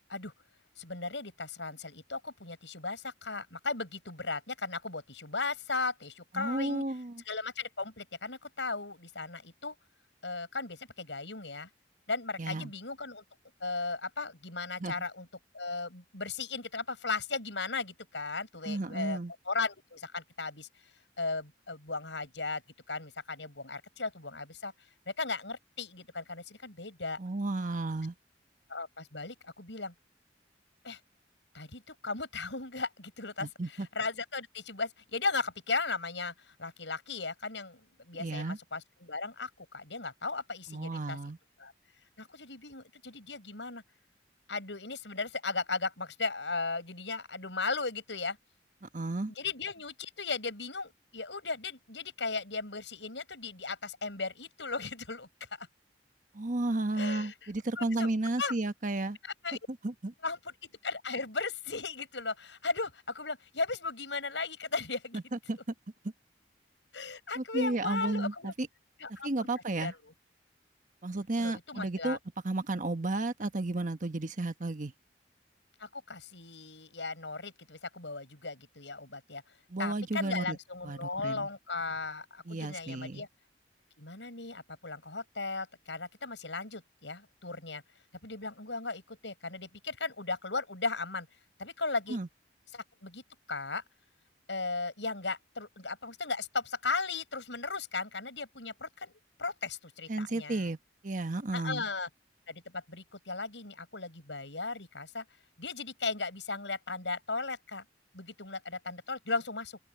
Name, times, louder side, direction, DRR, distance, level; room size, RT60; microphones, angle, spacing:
voice 1, 0.8-6.8 7.3-9.8 10.2-11.7 12.1-13.2 13.6-15.3 15.5-19.2 19.5-20.7 21.2-22.6 22.9-24.7 25.1-27.2 28.7-29.9 30.8-31.0 31.5-41.2 41.6-41.7 42.2-43.8 44.5-48.4 49.4-55.3 55.6-55.7 57.0-57.5 57.8-58.1 58.4-58.5 59.2-59.6 60.2-65.2 66.9-68.5 69.0-69.5 69.8-70.1 71.4-72.2 75.8-79.4 79.8-83.3 84.0-87.8 88.2-91.3 91.6-92.2 92.7-93.2 93.5-93.8 94.5-99.1 99.4-100.7 101.5-102.1 102.5-105.2 105.6-107.8 108.1-109.8, left 3 dB, 80° left, 7.3 m, -36 dB
voice 2, 6.3-7.2 12.4-12.7 14.8-14.9 18.6-19.3 27.2-28.1 33.4-33.9 38.2-38.6 40.7-41.4 48.8-49.3 56.3-59.2 59.8-60.1 65.1-65.6 67.4-68.7 69.2-69.9 71.0-72.2 72.4-74.9 79.7-80.6 80.8-81.5 82.5-83.2 92.1-92.3 100.1-100.8 101.0-101.8, right 2 dB, 45° right, 1.2 m, -33 dB
open air
head